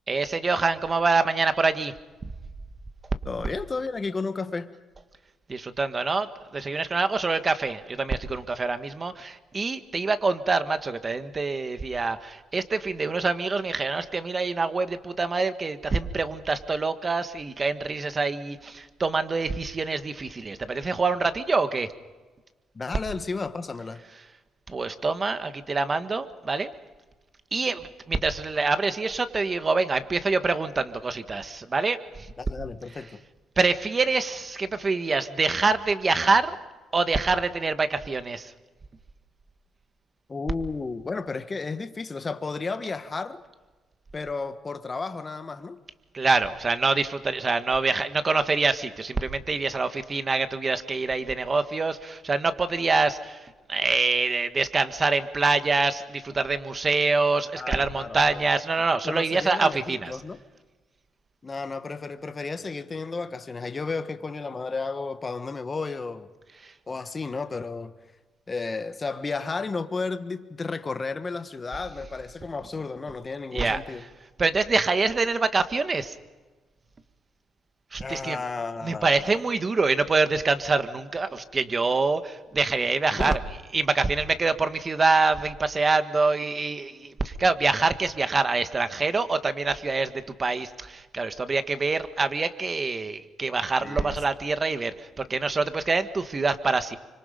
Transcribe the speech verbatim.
Ese Johan, ¿cómo va la mañana por allí? Todo bien, todo bien, aquí con un café. Disfrutando, ¿no? ¿Desayunas con algo? Solo el café. Yo también estoy con un café ahora mismo. Y te iba a contar, macho, que también te decía, este fin de unos amigos me dijeron, hostia, mira, hay una web de puta madre que te hacen preguntas to locas y caen risas ahí tomando decisiones difíciles. ¿Te apetece jugar un ratillo o qué? Dale, dale, sí va, pásamela. Pues toma, aquí te la mando, ¿vale? Y eh, mientras le abres y eso, te digo, venga, empiezo yo preguntando cositas, ¿vale? Dale, dale, perfecto. ¿Prefieres, qué preferirías, dejar de viajar o dejar de tener vacaciones? Uh, bueno, pero es que es difícil, o sea, podría viajar, pero por trabajo nada más, ¿no? Claro, o sea, no disfrutarías, o sea, no viaja- no conocerías sitios, simplemente irías a la oficina que tuvieras que ir ahí de negocios, o sea, no podrías eh, descansar en playas, disfrutar de museos, Claro, escalar claro, o sea, montañas, no, no, no, solo irías a, conocería a los oficinas. lejitos, ¿no? No, no, prefer- prefería seguir teniendo vacaciones. Ahí yo veo qué coño la madre hago, para dónde me voy o, o así, ¿no? Pero, eh, o sea, viajar y no poder di- recorrerme la ciudad me parece como absurdo, ¿no? No tiene ningún Ya. sentido. Pero entonces, ¿dejarías de tener vacaciones? Hostia, es que me parece muy Ah, duro, ¿eh? No poder descansar nunca. Hostia, yo dejaría de viajar. bueno, Y en vacaciones me quedo por mi ciudad y paseando y, y- Claro, viajar, ¿qué es viajar? ¿Al extranjero o también a ciudades de tu país? Claro, esto habría que ver, habría que, que bajarlo más a la tierra y ver. Porque no solo te puedes quedar en tu ciudad para siempre.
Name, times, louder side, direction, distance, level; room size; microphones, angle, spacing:
voice 1, 0.1-1.9 2.2-2.3 5.5-21.9 24.7-26.7 27.5-32.3 33.6-36.6 36.9-38.5 46.1-60.1 66.6-66.7 73.5-73.8 74.4-76.1 77.9-78.4 78.8-83.4 83.7-97.0, right 3 dB, 30° right, 1.6 m, -25 dB
voice 2, 3.2-4.7 22.7-24.0 32.4-33.2 40.3-43.4 44.1-45.8 57.5-58.4 59.0-60.4 61.4-66.3 66.9-67.9 68.5-74.0 78.0-79.3 83.1-83.4 93.8-94.2, left 4 dB, 30° left, 1.5 m, -33 dB
26.5 x 25.0 x 5.2 m
cardioid pair, 90°, 0 cm